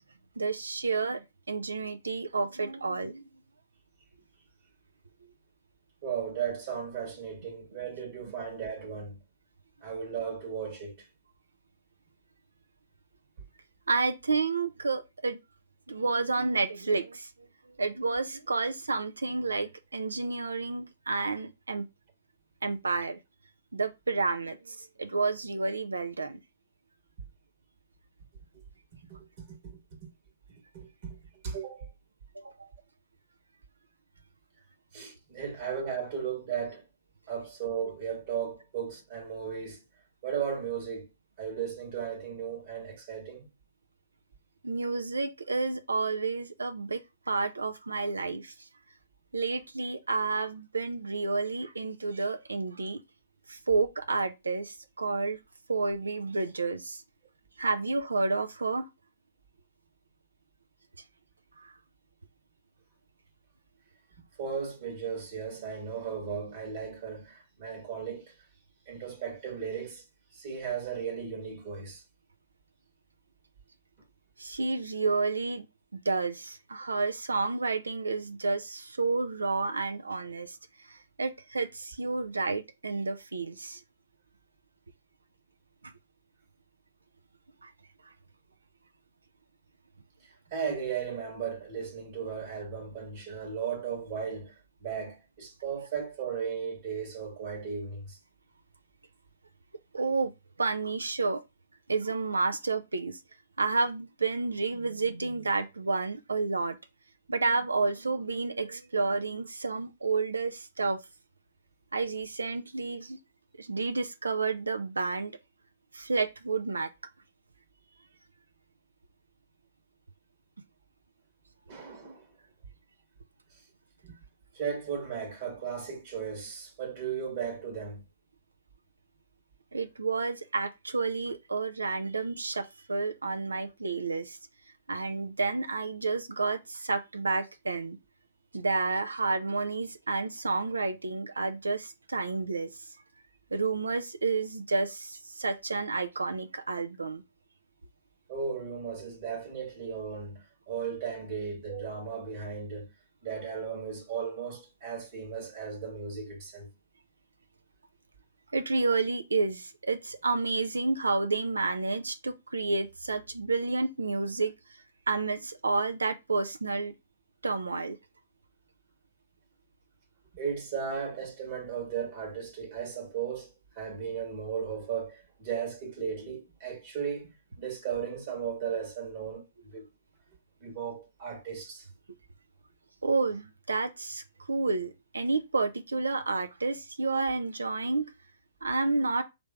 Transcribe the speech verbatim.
The sheer ingenuity of it all. Wow, that sounds fascinating. Where did you find that one? I would love to watch it. I think uh, it was on Netflix. It was called something like Engineering an Em- Empire, The Pyramids. It was really well done. Then I will have to look that up. So we have talked books and movies. What about music? Are you listening to anything new and exciting? Music is always a big part of my life. Lately, I've been really into the indie folk artist called Phoebe Bridges. Have you heard of her? Forest Bridges, yes, I know her work. I like her melancholic, introspective lyrics. She has a really unique voice. She really does. Her songwriting is just so raw and honest. It hits you right in the feels. I agree. I remember listening to her album Punch a lot of while back. It's perfect for rainy days or quiet evenings. Oh, Punisher is a masterpiece. I have been revisiting that one a lot, but I have also been exploring some older stuff. I recently rediscovered the band Fleetwood Mac. Fleetwood Mac, her classic choice. What drew you back to them? It was actually a random shuffle on my playlist, and then I just got sucked back in. Their harmonies and songwriting are just timeless. Rumors is just such an iconic album. Oh, Rumors is definitely on all-time great. The drama behind that album is almost as famous as the music itself. It really is. It's amazing how they manage to create such brilliant music amidst all that personal turmoil. It's a testament of their artistry. I suppose I've been on more of a jazz kick lately, actually discovering some of the lesser known be- bebop artists. Oh, that's cool. Any particular artist you are enjoying? I'm not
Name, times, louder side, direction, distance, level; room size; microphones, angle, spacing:
voice 1, 0.4-3.2 13.9-15.4 15.9-17.5 17.8-21.9 22.6-23.2 23.7-26.4 32.3-32.7 44.6-47.0 47.3-48.7 49.3-53.0 53.5-55.4 55.7-57.0 57.6-58.9 61.6-61.7 74.4-75.7 76.1-80.6 80.9-83.8 85.8-85.9 87.6-87.7 99.9-100.3 100.6-101.4 101.9-103.2 103.6-106.8 107.3-111.0 111.9-113.2 113.6-115.4 115.9-116.9 129.7-134.4 134.9-138.0 138.5-142.9 143.5-147.2 158.5-164.5 165.1-166.9 167.4-168.0 183.0-188.1 188.6-189.2, right 3 dB, 90° right, 0.4 m, -30 dB
voice 2, 6.0-9.2 9.8-11.1 29.1-29.7 30.0-30.1 30.7-31.2 31.4-31.9 34.9-36.8 37.3-39.8 40.2-41.1 41.4-43.5 64.4-68.3 68.9-70.0 70.3-72.0 90.5-94.5 94.8-98.2 121.7-122.3 124.0-124.1 124.5-128.0 148.3-152.9 153.2-156.7 170.3-179.8 180.6-181.9, right 7 dB, 50° right, 1.2 m, -36 dB
3.2 x 2.5 x 3.4 m
hypercardioid pair, 130°, 0 cm